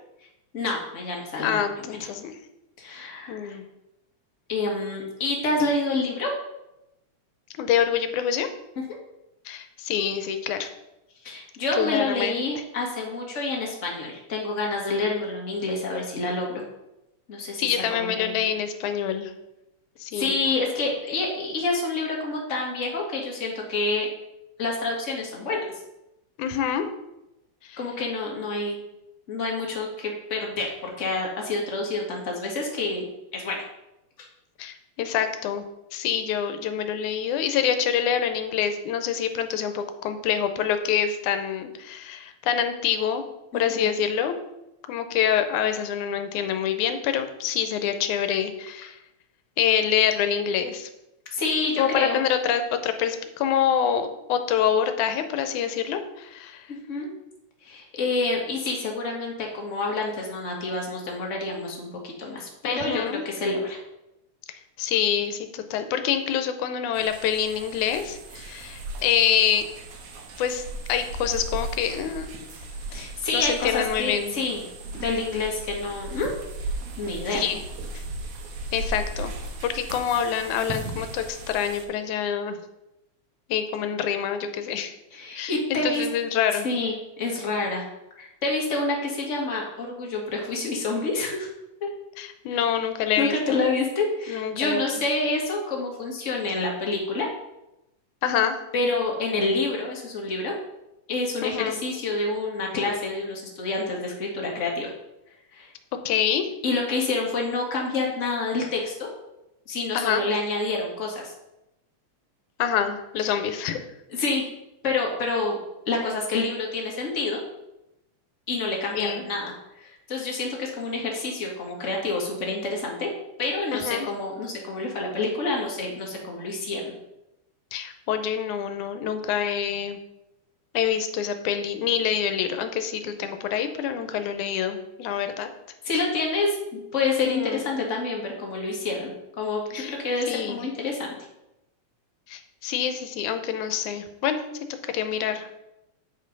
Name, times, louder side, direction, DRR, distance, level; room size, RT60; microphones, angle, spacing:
voice 1, 0.5-2.0 2.8-3.6 4.5-6.3 11.2-16.6 17.3-18.3 20.2-24.1 24.6-25.6 27.8-28.8 29.3-33.6 34.2-34.3 43.5-44.0 51.3-52.2 56.7-57.1 57.6-63.8 72.9-74.6 74.9-76.3 77.0-77.4 85.1-86.1 86.5-87.8 88.2-91.5 91.8-91.9 93.2-97.3 98.7-100.5 101.1-104.9 105.5-105.7 106.6-109.1 109.7-111.3 113.2-113.4 114.1-114.4 114.8-115.6 115.8-117.4 118.5-123.1 123.4-126.9 135.8-141.1, left 3 dB, 30° left, -1 dB, 1.5 m, -28 dB
voice 2, 1.4-2.3 3.3-3.6 7.6-8.5 9.5-10.7 11.8-12.5 17.6-19.3 20.0-20.3 26.4-26.9 27.7-27.8 34.6-35.6 35.9-43.2 43.5-44.4 44.9-49.0 49.6-50.9 51.8-56.6 62.6-63.2 64.8-69.7 70.4-70.6 70.9-72.3 73.3-74.3 77.3-77.6 78.7-79.3 79.6-82.6 83.5-84.9 85.4-86.7 92.2-93.6 94.3-94.8 98.2-98.6 101.4-101.8 106.1-106.5 109.9-110.2 112.6-113.9 118.9-119.3 123.7-124.1 127.7-130.0 130.7-135.5 137.3-137.6 139.7-139.9 140.3-140.6 142.3-144.4 144.8-145.5, left 9 dB, 85° left, 9 dB, 2.2 m, -26 dB
sound 1, 66.9-81.8, right 2 dB, 60° right, 1.9 m, -37 dB
8.5 x 5.4 x 5.3 m, 0.91 s
omnidirectional pair, 3.4 m